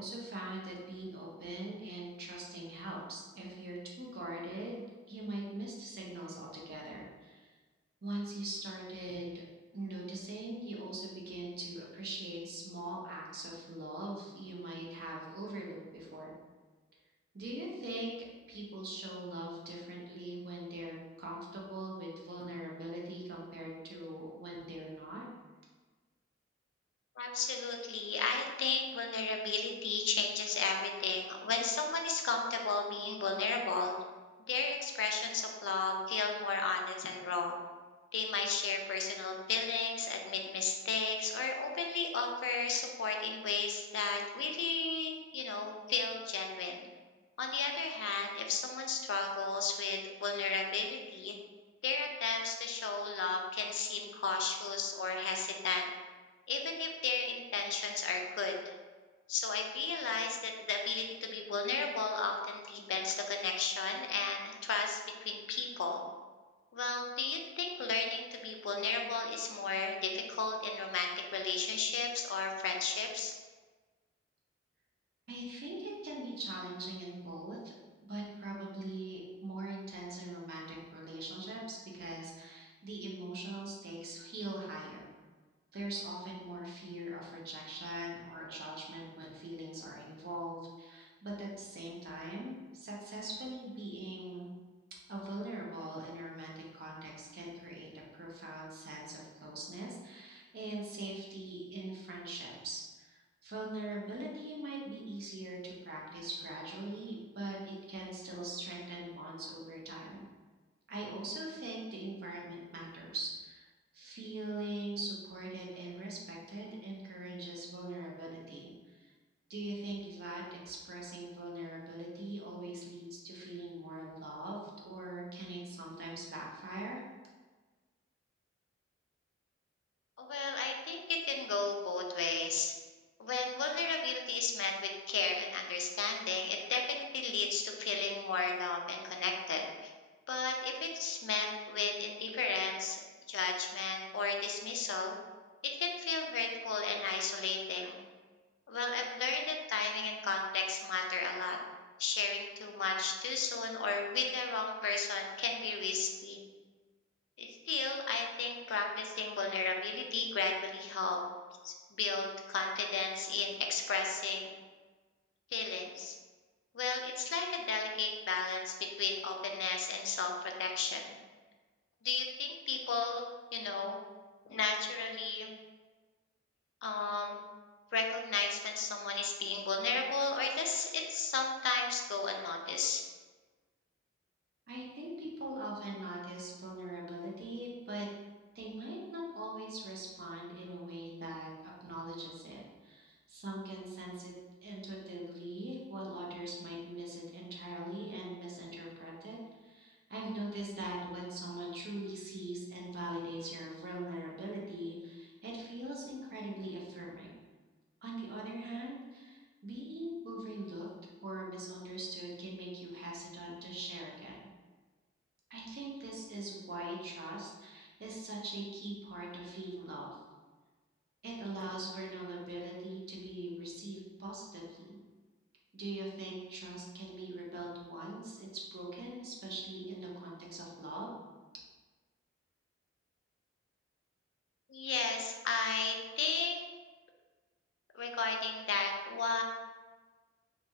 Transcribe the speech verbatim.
also found that being open and trusting helps. If you're too guarded, you might miss the signals altogether. Once you started noticing, you also begin to appreciate small acts of love you might have overlooked before. Do you think people show love differently when they're comfortable with vulnerability compared to when they're not? Absolutely. I think vulnerability changes everything. When someone is comfortable being vulnerable, their expressions of love feel more honest and raw. They might share personal feelings, admit mistakes, or openly offer support in ways that really, you know, feel genuine. On the other hand, if someone struggles with vulnerability, their attempts to show love can seem cautious or hesitant, even if their intentions are good. So I realized that the ability to be vulnerable often deepens the connection and trust between people. Well, do you think learning to be vulnerable is more difficult in romantic relationships or friendships? I think it can be challenging in both, but probably more intense in romantic relationships because the emotional stakes feel higher. There's often more fear of rejection or judgment when feelings are involved, but at the same time, successfully being a vulnerable in a romantic context can create a profound sense of closeness and safety in friendships. Vulnerability might be easier to practice gradually, but it can still strengthen bonds over time. I also think the environment matters. Feeling supported and respected encourages vulnerability. Do you think that expressing vulnerability always leads to feeling more loved, or can it sometimes backfire? Well, I think it can go both ways. When vulnerability is met with care and understanding, it definitely leads to feeling more loved and connected. But if it's met with indifference, judgment, or dismissal, it can feel hurtful and isolating. Well, I've learned that timing and context matter a lot. Sharing too much too soon or with the wrong person can be risky. Still, I think practicing vulnerability gradually helps build confidence in expressing feelings. Well, it's like a delicate balance between openness and self protection. Do you think people, you know, naturally um, recognize when someone is being vulnerable, or does it sometimes go unnoticed? I think people often notice vulnerability, but they might not always respond in a way that acknowledges it. Some can sense it intuitively, while others might miss it entirely and misinterpret it. I've noticed that when someone truly sees and validates your vulnerability, it feels incredibly affirming. On the other hand, being overlooked or misunderstood can make you hesitant to share again. I think this is why trust is such a key part of being loved. It allows vulnerability to be received positively. Do you think trust can be rebuilt once it's broken, especially in the context of love? Yes, I think regarding that one,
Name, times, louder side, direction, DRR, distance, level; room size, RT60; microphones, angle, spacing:
voice 1, 0.0-7.5 8.0-9.4 9.7-16.3 17.3-18.1 18.5-25.3 75.3-77.7 78.0-85.1 85.7-94.6 95.1-110.3 110.9-113.7 113.9-119.1 119.5-127.0 184.7-188.1 188.5-194.3 194.6-207.4 208.0-210.9 211.2-214.5 215.5-220.1 221.2-225.0 225.7-231.1, right 1 dB, 60° right, -2 dB, 0.6 m, -42 dB
voice 2, 27.2-33.9 34.5-37.6 38.1-46.9 47.4-51.4 51.8-55.9 56.5-58.7 59.3-66.0 66.7-73.3 130.2-132.7 133.2-139.9 140.3-143.0 143.3-145.2 145.6-148.0 148.7-151.6 152.0-156.4 157.4-161.2 161.6-164.5 165.5-166.2 166.7-171.0 172.0-174.0 174.5-175.5 176.8-177.4 177.9-183.0 234.7-236.6 237.9-239.4, left 5 dB, 85° left, 3 dB, 0.4 m, -34 dB
3.0 x 2.3 x 2.6 m, 1.3 s
head